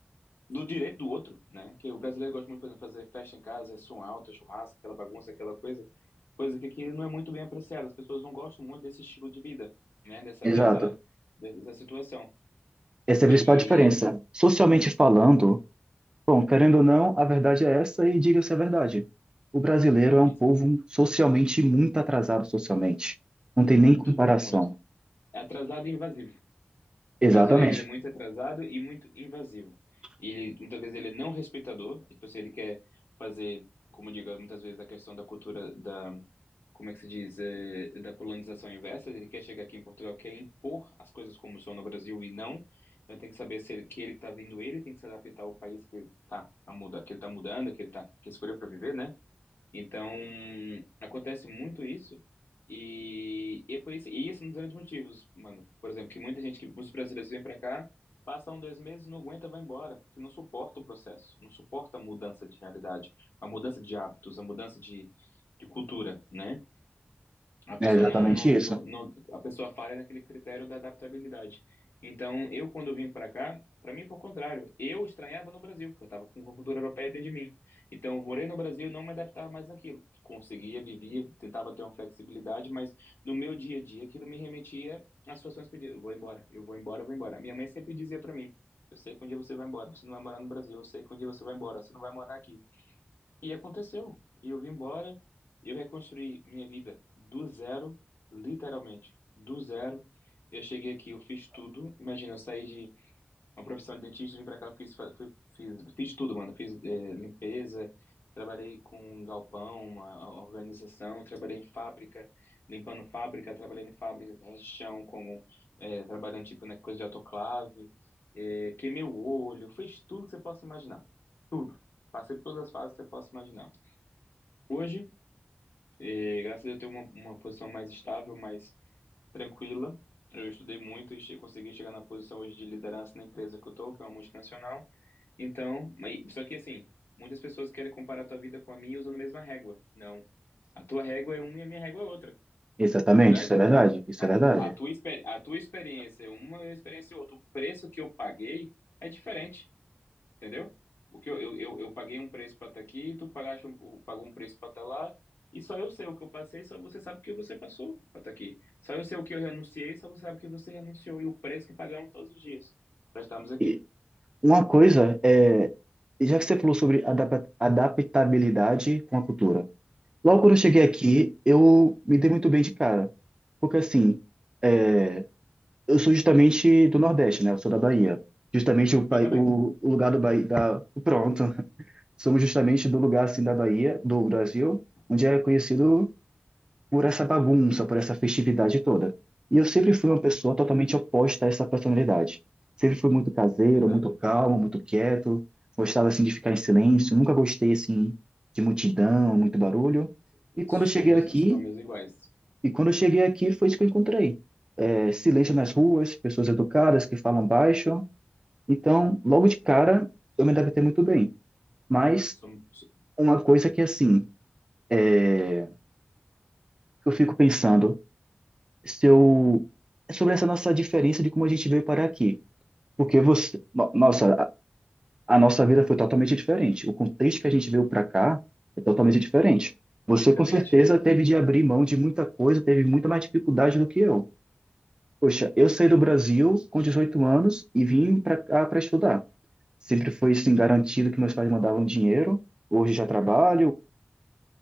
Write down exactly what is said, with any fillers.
no direito do outro, né? Que o brasileiro gosta muito de fazer festa em casa, som alto, churrasco, aquela bagunça, aquela coisa, coisa que aqui não é muito bem apreciada. As pessoas não gostam muito desse estilo de vida, né? Dessa, Exato. dessa, dessa situação. Essa é a principal diferença. Socialmente falando, bom, querendo ou não, a verdade é essa e diga-se a verdade. O brasileiro é um povo socialmente muito atrasado socialmente. Não tem nem Muito, muito. comparação. É atrasado e invasivo. O brasileiro ele é Exatamente. muito atrasado e muito invasivo. E ele, muitas vezes ele é não respeitador, tipo, se ele quer fazer, como eu digo, muitas vezes a questão da cultura da, como é que se diz, é, da colonização inversa, ele quer chegar aqui em Portugal, quer impor as coisas como são no Brasil e não. Então tem que saber se ele, que ele está vindo, ele tem que se adaptar ao país que ele está a mudar, que ele está mudando, que ele tá, que escolheu para viver, né? Então acontece muito isso. E, e, foi isso, e isso é um dos grandes motivos, mano. Por exemplo, que muita gente, que muitos brasileiros vêm pra cá, passam dois meses, não aguenta, vai embora. Que não suporta o processo, não suporta a mudança de realidade, a mudança de hábitos, a mudança de, de cultura, né? A É pessoa não, exatamente não, isso. não, a pessoa falha naquele critério da adaptabilidade. Então, eu quando eu vim pra cá, pra mim foi o contrário. Eu estranhava no Brasil, porque eu tava com uma cultura europeia dentro de mim. Então, eu morei no Brasil e não me adaptava mais naquilo. Conseguia, vivia, tentava ter uma flexibilidade, mas no meu dia a dia aquilo me remetia às situações que eu dizia, eu vou embora, eu vou embora, eu vou embora. Minha mãe sempre dizia pra mim, eu sei que um dia você vai embora, você não vai morar no Brasil, eu sei que um dia você vai embora, você não vai morar aqui. E aconteceu. E eu vim embora, eu reconstruí minha vida do zero, literalmente, do zero. Eu cheguei aqui, eu fiz tudo. Imagina, eu saí de uma profissão de dentista, vim pra cá, eu fiz, fa- fui- fiz, fiz tudo, mano. Fiz eh, limpeza, trabalhei com galpão, uma organização, trabalhei em fábrica, limpando fábrica, trabalhei em fábrica de chão, como eh, trabalhando tipo na coisa de autoclave, eh, queimei o olho, fiz tudo que você possa imaginar. Tudo. Passei por todas as fases que você possa imaginar. Hoje, eh, graças a Deus, eu tenho uma, uma posição mais estável, mais tranquila. Eu estudei muito e che- consegui chegar na posição hoje de liderança na empresa que eu estou, que é uma multinacional. Então, mas, só que assim, muitas pessoas querem comparar a tua vida com a minha usando a mesma régua. Não. A tua régua é uma e a minha régua é outra, Exatamente, isso é certo? verdade. Isso é A, a, verdade. tua, expe- a tua experiência é uma e a experiência é outra. O preço que eu paguei é diferente, entendeu? Porque eu, eu, eu, eu paguei um preço para estar aqui, tu pagaste um, pagou um preço para estar lá, e só eu sei o que eu passei, só você sabe o que você passou para estar aqui. Só eu sei o que eu renunciei, só você sabe o que você renunciou e o preço que pagamos todos os dias para estarmos aqui. E uma coisa é, já que você falou sobre adap- adaptabilidade com a cultura. Logo quando eu cheguei aqui, eu me dei muito bem de cara. Porque assim, é, eu sou justamente do Nordeste, né? Eu sou da Bahia. Justamente o, Eu pai- também. o, o lugar do Bahia. Da, pronto. Somos justamente do lugar assim da Bahia, do Brasil, onde é conhecido por essa bagunça, por essa festividade toda. E eu sempre fui uma pessoa totalmente oposta a essa personalidade. Sempre fui muito caseiro, muito calmo, muito quieto. Gostava assim de ficar em silêncio. Nunca gostei assim de multidão, muito barulho. E quando eu cheguei Somos, aqui, somos iguais. e quando eu cheguei aqui foi isso que eu encontrei. É, silêncio nas ruas, pessoas educadas que falam baixo. Então, logo de cara, eu me adaptei muito bem. Mas Somos, uma coisa que assim, é, eu fico pensando, se eu, é sobre essa nossa diferença de como a gente veio parar aqui. Porque você, no- nossa, a, a nossa vida foi totalmente diferente. O contexto que a gente veio para cá é totalmente diferente. Você com completamente. certeza teve de abrir mão de muita coisa, teve muita mais dificuldade do que eu. Poxa, eu saí do Brasil com dezoito anos e vim para cá para estudar. Sempre foi assim garantido que meus pais mandavam dinheiro. Hoje já trabalho,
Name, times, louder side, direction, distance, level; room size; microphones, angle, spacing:
voice 1, 0.5-5.8 6.4-9.7 10.0-10.9 11.4-12.3 13.3-13.9 20.4-20.5 24.4-24.6 25.3-26.4 27.2-29.7 30.2-32.8 33.2-33.6 33.9-36.2 36.8-49.1 49.7-52.2 52.7-57.9 58.3-65.3 65.6-66.6 67.7-71.6 72.0-80.0 80.3-88.5 88.9-92.9 93.4-94.2 94.4-95.2 95.6-97.9 98.3-99.1 99.4-100.0 100.5-102.9 103.6-105.3 105.5-107.9 108.4-117.9 118.3-121.0 121.5-121.8 122.1-123.7 124.7-125.1 126.0-128.7 129.3-130.0 130.3-134.8 135.1-136.8 137.2-140.2 140.8-142.3 143.1-143.5 144.2-148.7 149.0-149.6 150.4-150.7 151.2-155.1 155.5-158.0 158.2-158.5 158.8-162.7 163.1-163.7 170.7-170.9 179.1-179.4 193.7-194.0 200.5-202.1 212.4-212.8 230.1-231.0, left 2 dB, 85° left, 0.8 m, -40 dB
voice 2, 10.4-10.9 13.1-15.6 16.3-19.1 19.5-23.1 23.6-24.7 27.2-27.8 67.8-68.7 142.8-144.7 163.6-163.8 164.4-165.7 166.2-169.6 170.2-173.1 173.6-174.2 174.6-175.2 175.9-178.2 178.5-180.8 181.1-181.6 182.2-184.8 185.1-186.1 186.9-189.1 189.5-192.4 192.8-195.4 195.8-198.1 198.6-200.1 200.6-201.6 202.6-204.4 204.8-208.0 208.7-210.1 210.4-211.3 211.9-212.3 213.2-214.2 214.9-215.7 217.1-218.0 218.9-219.6 220.1-222.4 223.0-224.5 225.3-228.4 228.9-229.7 230.1-234.2 235.2-239.2 239.9-242.4 242.7-243.7, right 1 dB, 20° right, 0.4 m, -22 dB
2.6 x 2.6 x 2.2 m
wide cardioid pair, 60°, 4 cm